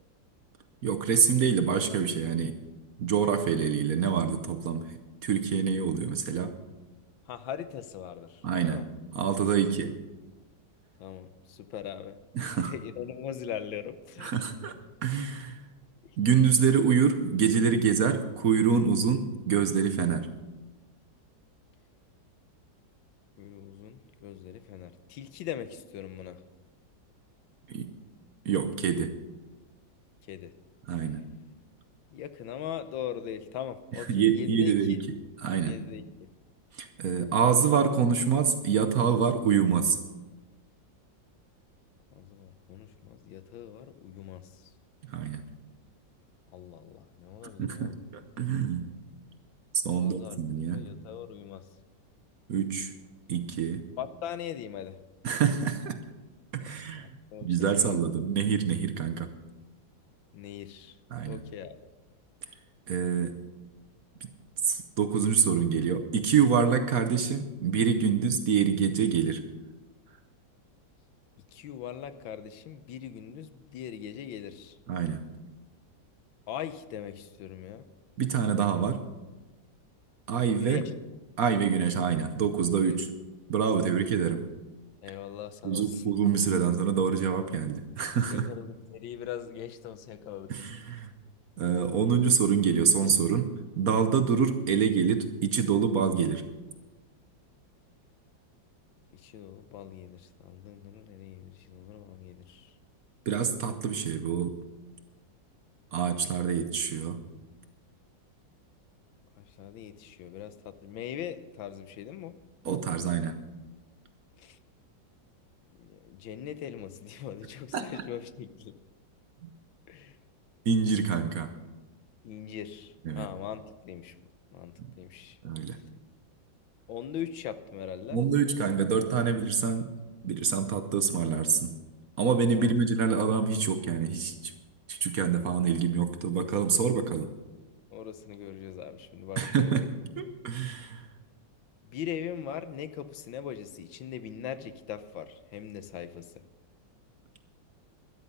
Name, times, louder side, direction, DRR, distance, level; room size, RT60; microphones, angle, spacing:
voice 1, 0.8-2.6 3.0-4.9 5.2-6.6 8.4-8.9 9.1-10.0 12.3-12.7 14.2-14.7 15.0-15.6 16.2-20.3 27.7-27.9 28.4-29.2 30.9-31.2 33.9-35.1 35.4-35.9 36.7-40.0 45.0-45.5 47.6-49.0 49.7-50.8 52.5-52.9 53.3-53.9 55.2-56.0 56.5-57.1 57.4-59.3 61.1-61.4 62.9-63.5 64.6-69.4 74.9-75.3 78.2-79.1 80.3-80.8 81.4-83.1 83.5-84.5 85.6-88.5 90.5-91.1 91.6-96.5 103.3-104.6 105.9-107.2 112.6-113.4 117.7-118.0 119.4-119.5 120.7-121.5 123.0-123.3 124.8-124.9 125.4-125.8 128.1-130.0 130.2-131.8 132.2-134.5 134.9-137.3 139.4-141.1, right 6 dB, 60° right, 8 dB, 1.1 m, -26 dB
voice 2, 7.3-8.8 9.6-9.7 11.0-12.2 12.5-14.3 23.4-26.4 30.3-30.5 32.1-35.0 35.7-36.3 42.1-44.7 46.5-48.0 50.0-50.4 50.7-51.7 54.0-55.0 56.6-58.0 60.3-61.0 61.3-61.9 71.5-74.8 76.5-77.9 80.6-80.8 82.8-83.0 83.7-84.0 85.0-86.0 88.3-90.5 99.1-102.7 109.4-112.4 114.4-114.6 115.7-118.7 119.9-120.2 122.2-124.2 124.5-125.4 126.9-128.2 132.6-132.7 137.9-139.8 141.8-146.4, left 9 dB, 85° left, 12 dB, 1.5 m, -41 dB
13.0 x 11.5 x 5.5 m, 1.2 s
omnidirectional pair, 2.1 m